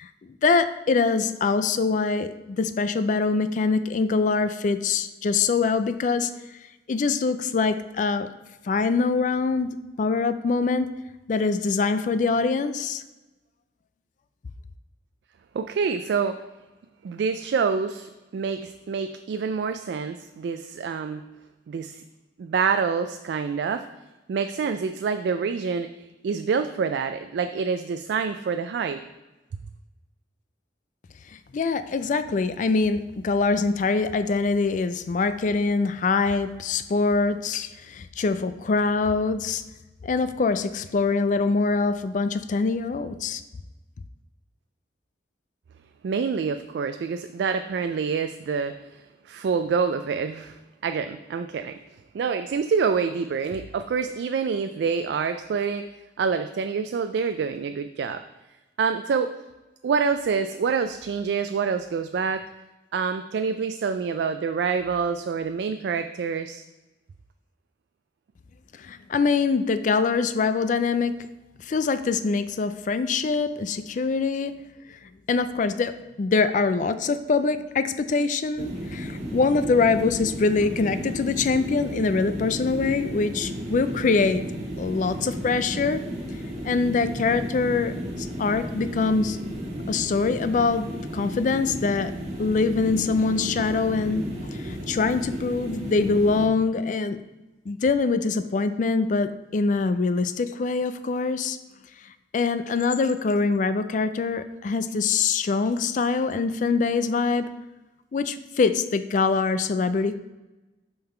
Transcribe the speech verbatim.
That it is also why the special battle mechanic in Galar fits just so well because it just looks like a final round power up moment that is designed for the audience. Okay, so this shows makes make even more sense. This um, this battles kind of makes sense. It's like the region is built for that. Like it is designed for the hype. Yeah, exactly. I mean, Galar's entire identity is marketing, hype, sports, cheerful crowds, and of course, exploring a little more of a bunch of ten year olds. Mainly, of course, because that apparently is the full goal of it. Again, I'm kidding. No, it seems to go way deeper. And of course, even if they are exploiting a lot of ten years old, they're doing a good job. Um, so, what else is, what else changes? What else goes back? Um, can you please tell me about the rivals or the main characters? I mean, the Galar's rival dynamic feels like this mix of friendship and security. And of course, there, there are lots of public expectation. One of the rivals is really connected to the champion in a really personal way, which will create lots of pressure. And that character's arc becomes a story about confidence that living in someone's shadow and trying to prove they belong and dealing with disappointment, but in a realistic way, of course. And another recurring rival character has this strong style and fan base vibe, which fits the Galar celebrity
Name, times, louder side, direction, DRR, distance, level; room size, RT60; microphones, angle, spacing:
voice 1, 0.0-6.3 6.9-8.3 8.7-9.7 10.0-10.9 11.3-13.0 31.3-39.6 40.0-43.4 68.8-71.1 71.6-74.5 74.9-75.0 75.3-84.4 84.8-86.0 86.6-89.4 89.9-92.1 92.4-94.3 94.5-97.2 97.7-101.6 102.3-107.5 108.1-110.1, left 4 dB, 45° left, 12 dB, 0.4 m, -24 dB
voice 2, 15.5-16.3 17.0-21.2 21.7-22.0 22.4-23.9 24.3-29.0 46.0-48.8 49.3-51.8 52.1-55.8 56.2-58.2 58.8-59.3 59.8-62.4 62.9-66.6, right 5 dB, 70° right, 8 dB, 0.3 m, -27 dB
sound 1, 78.6-96.5, equal, 40° right, 1.4 m, -34 dB
5.7 x 5.4 x 4.4 m, 1.1 s
head